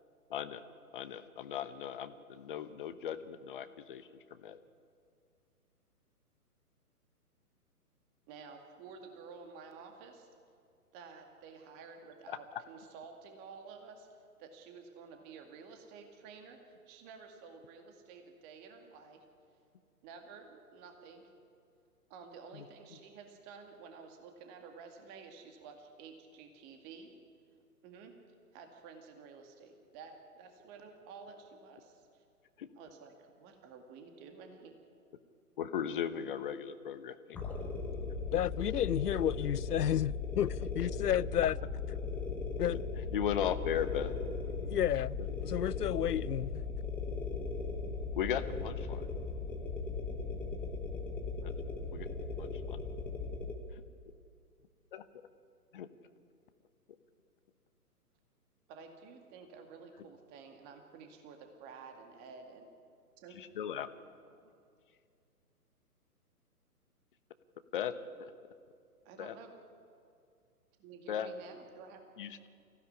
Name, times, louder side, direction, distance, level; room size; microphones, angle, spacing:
voice 1, 0.3-0.6 0.9-4.6 12.3-12.4 22.5-22.6 32.6-32.7 35.6-37.4 43.1-44.1 45.2-45.4 48.2-49.1 51.4-51.5 51.9-52.1 52.4-52.8 54.9-55.0 55.7-55.9 63.4-63.9 67.7-68.3 69.2-69.3 71.1-71.3 72.2-72.5, left 9 dB, 35° left, 1.1 m, -37 dB
voice 2, 8.3-10.3 10.9-19.2 20.0-21.3 22.1-27.2 27.8-32.2 32.8-34.7 58.7-62.7 63.2-63.4 64.3-64.5 69.1-69.5 70.8-72.0, right 5 dB, 20° right, 2.2 m, -52 dB
sound 1, 37.3-53.6, left 4 dB, 5° left, 0.7 m, -38 dB
voice 3, 38.3-41.6 42.6-42.8 44.6-45.2 45.4-46.6, left 10 dB, 75° left, 0.5 m, -31 dB
25.0 x 16.0 x 9.7 m
figure-of-eight pair, 130°, 47 cm